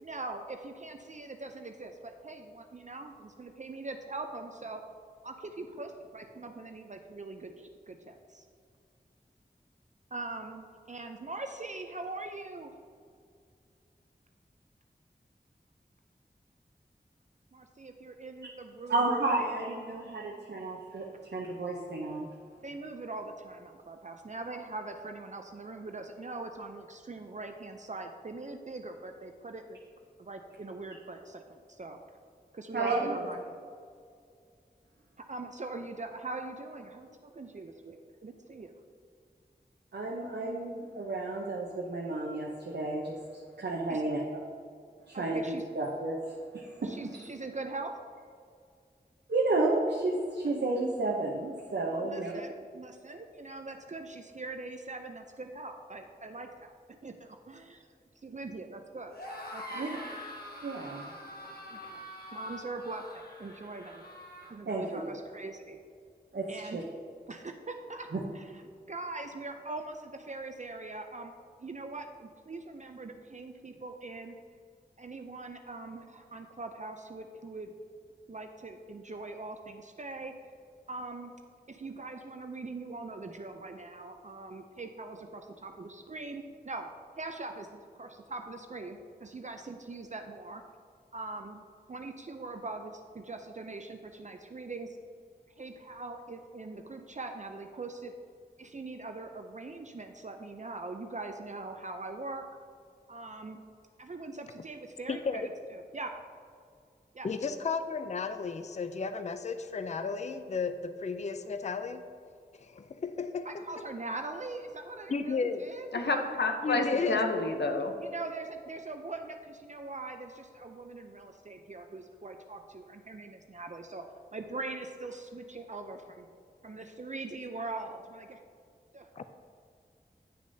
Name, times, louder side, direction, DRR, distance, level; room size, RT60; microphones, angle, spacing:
voice 1, 0.0-4.8 5.2-7.9 10.1-12.8 17.5-19.0 22.6-29.8 30.2-32.0 32.5-33.6 35.2-38.7 43.9-44.0 45.1-45.6 46.8-48.0 51.9-56.7 57.0-57.9 58.2-59.2 59.5-60.0 61.7-62.0 62.3-64.0 64.5-65.8 66.5-66.8 67.3-68.1 68.3-68.5 68.9-71.3 71.6-74.4 75.0-77.7 78.3-80.3 80.9-81.3 81.7-86.9 87.2-90.6 91.1-95.0 95.6-98.1 98.6-102.4 103.1-103.6 104.0-106.2 107.1-107.3 113.4-115.9 116.7-117.1 118.0-124.0 124.3-126.3 126.6-128.4 128.9-129.3, right 3 dB, 45° right, 5 dB, 0.5 m, -42 dB
voice 2, 18.9-22.3 32.7-33.3 39.9-44.4 45.1-46.9 49.3-52.4 59.7-59.9 60.6-61.1 64.7-65.0 66.3-66.8 68.1-68.2, right 2 dB, 90° right, -2 dB, 0.7 m, -32 dB
sound 1, 59.1-64.5, left 1 dB, 65° left, 1.3 m, -44 dB
voice 3, 105.1-105.5 107.2-112.0 112.6-113.8 115.1-115.6 116.6-117.2 129.2-129.3, left 4 dB, 45° left, 10 dB, 0.4 m, -33 dB
voice 4, 115.9-117.9, left 3 dB, 90° left, 4 dB, 0.7 m, -29 dB
9.3 x 6.3 x 2.7 m, 2.3 s
wide cardioid pair, 60°, 17 cm